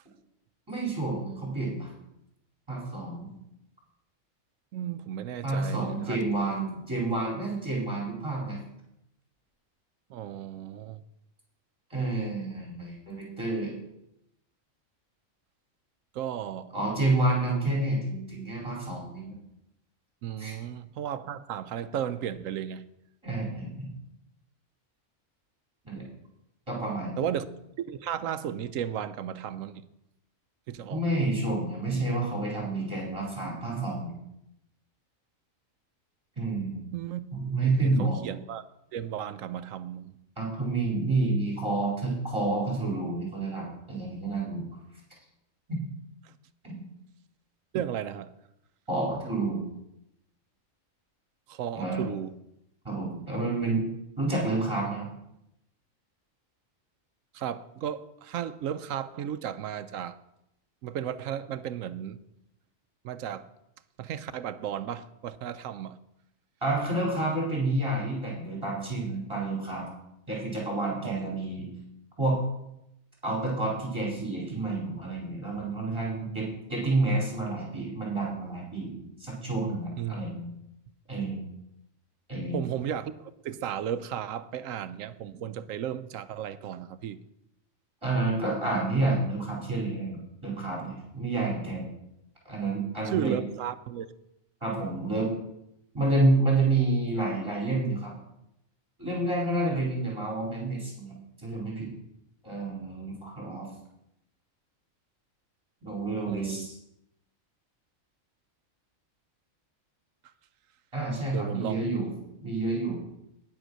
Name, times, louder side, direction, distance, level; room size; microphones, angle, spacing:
voice 1, 0.7-1.9 2.7-3.3 5.4-8.6 11.9-13.7 16.7-19.3 20.4-20.5 23.2-23.9 25.8-26.0 26.7-27.3 30.9-34.1 36.4-36.9 37.3-38.2 40.4-44.7 45.7-45.8 48.9-49.6 51.7-52.1 52.8-53.8 54.2-55.1 66.6-69.9 70.3-71.7 72.2-72.4 73.2-80.5 81.1-81.4 82.3-82.6 88.0-91.9 92.5-93.4 94.6-95.3 95.9-98.1 99.0-101.1 101.4-101.9 102.4-103.7 105.8-106.8 110.9-112.1 112.4-113.0, right 2 dB, 20° right, 4.3 m, -29 dB
voice 2, 4.7-6.2 10.1-11.0 16.1-16.7 20.2-22.8 27.2-27.5 27.9-29.9 30.7-31.0 36.9-37.2 37.6-38.6 38.9-40.1 47.7-48.3 51.5-52.3 57.3-60.2 60.8-62.2 63.0-63.5 64.0-66.0 71.0-71.1 80.0-80.2 82.5-87.2 93.1-94.1 106.3-106.7 111.3-111.8, right 9 dB, 80° right, 1.0 m, -34 dB
10.0 x 7.8 x 6.3 m
omnidirectional pair, 1.4 m